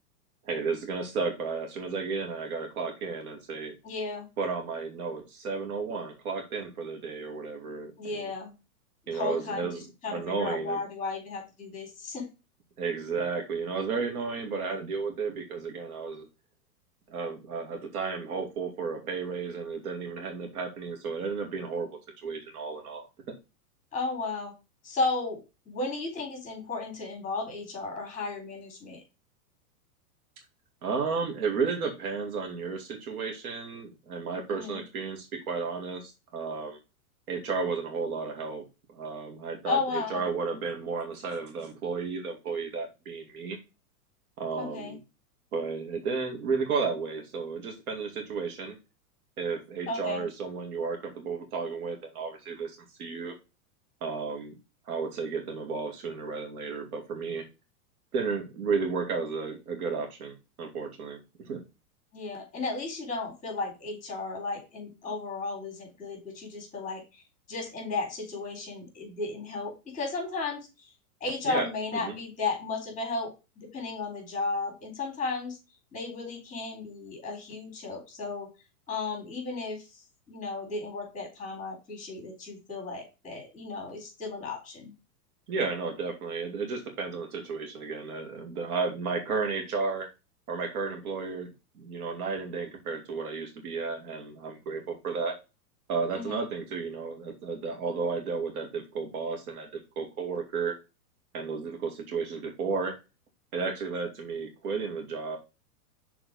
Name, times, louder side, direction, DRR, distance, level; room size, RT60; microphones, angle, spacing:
voice 1, 0.4-3.7 4.4-8.3 9.1-10.8 12.8-16.3 17.1-21.9 22.2-23.0 30.8-36.8 37.3-38.6 38.9-43.6 44.4-45.0 45.5-48.8 49.4-52.7 53.0-53.4 54.0-54.5 54.9-57.4 58.1-61.2 61.5-61.6 71.4-71.7 72.0-72.1 85.5-90.1 90.5-91.5 91.8-95.3 95.9-100.7 101.3-102.9 103.5-105.4, right 4 dB, 65° right, 2 dB, 2.3 m, -33 dB
voice 2, 3.8-4.3 8.0-8.5 9.1-12.3 23.9-24.5 24.8-25.4 25.7-29.0 34.5-34.8 39.7-40.2 44.6-45.0 49.9-50.2 62.1-67.2 67.5-70.7 71.2-75.6 75.9-78.5 78.9-79.8 80.3-84.9 96.1-96.4, left 3 dB, 15° left, 2 dB, 4.1 m, -34 dB
6.7 x 4.4 x 3.9 m, 0.27 s
hypercardioid pair, 140°, 46 cm